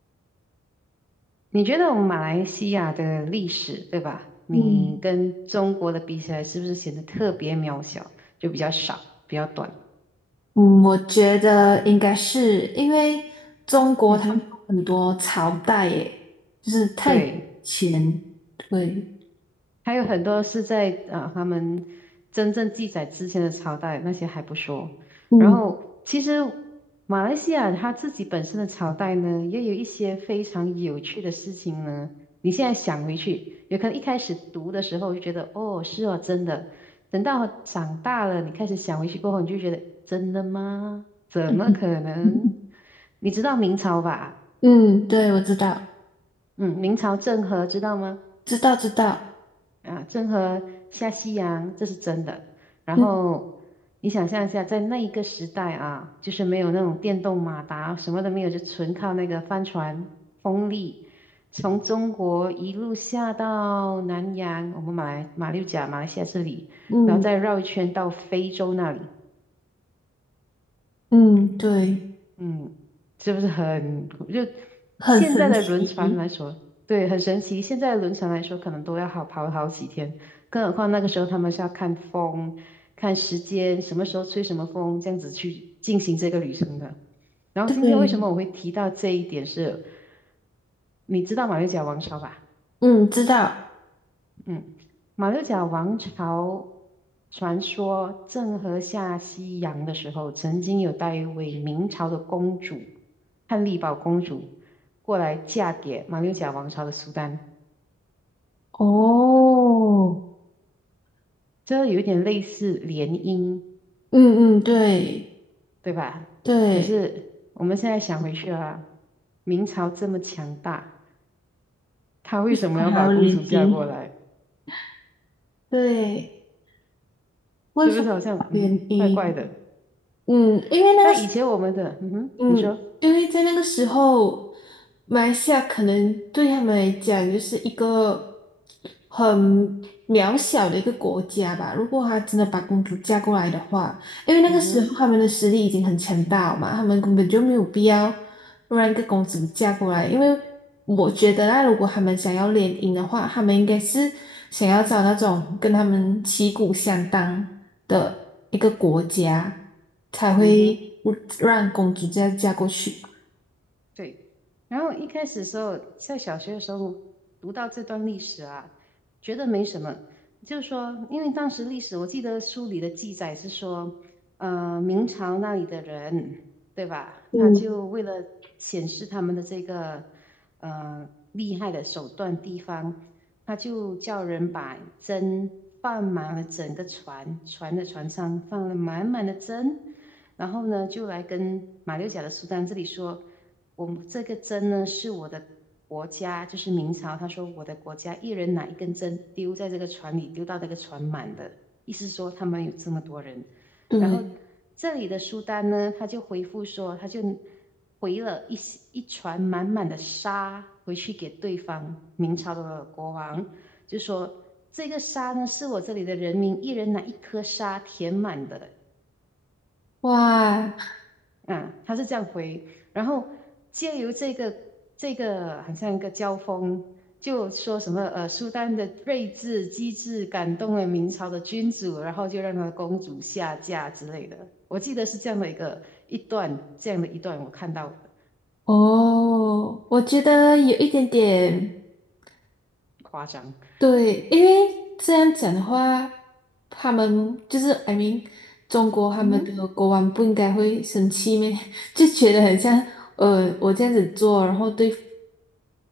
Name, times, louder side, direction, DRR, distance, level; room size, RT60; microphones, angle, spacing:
voice 1, 1.5-9.0 9.3-9.7 14.1-14.4 17.1-17.4 19.8-25.7 26.1-26.6 27.1-32.1 32.4-33.4 33.7-39.8 40.1-41.0 41.3-42.5 43.2-44.3 46.6-48.2 49.8-50.6 50.9-52.4 52.9-53.4 54.0-60.1 60.4-61.3 61.5-69.1 72.4-72.7 73.2-74.7 75.1-76.6 76.9-86.9 87.6-90.2 91.1-92.4 94.5-94.6 95.2-96.6 97.3-102.9 103.5-104.5 105.1-107.4 111.7-113.6 115.8-116.2 116.7-117.1 117.6-118.8 119.5-120.9 122.2-124.1 127.8-128.7 129.0-129.5 131.0-132.8 144.5-144.8 160.4-160.8 164.0-164.1 164.7-166.9 167.4-168.7 169.2-170.0 170.5-173.9 174.4-176.4 176.8-178.2 178.6-180.0 180.6-181.1 181.3-182.9 183.5-185.5 185.8-189.7 190.0-193.2 193.8-195.4 195.9-201.5 201.9-203.4 204.0-204.3 204.8-207.4 208.0-214.3 214.7-218.7 221.5-223.2 223.7-224.5 225.0-226.8 227.2-237.9 243.1-243.7 249.2-249.5, equal, 5° right, 7 dB, 2.3 m, -27 dB
voice 2, 4.5-5.0 10.6-14.4 14.7-16.2 16.6-17.2 17.7-18.2 18.7-19.0 25.3-25.6 41.5-41.8 42.2-42.6 44.6-45.8 48.5-49.2 53.0-53.1 66.9-67.2 71.1-72.0 75.0-75.6 76.0-76.1 87.7-88.2 92.8-93.6 108.8-110.2 114.1-115.2 116.4-116.8 122.8-123.8 124.7-125.0 125.7-126.3 127.8-128.0 128.5-129.2 130.3-131.2 132.4-132.7 133.0-134.8 135.1-138.2 138.8-150.4 150.9-157.5 157.9-158.1 158.5-159.5 160.1-160.8 161.0-163.0 177.3-177.6 203.9-204.2 220.0-221.0 238.7-241.7 243.8-244.7 245.0-246.1 246.7-255.0, left 2 dB, 15° left, 7 dB, 1.1 m, -19 dB
27.0 x 10.5 x 9.8 m, 0.93 s
wide cardioid pair, 60°, 30 cm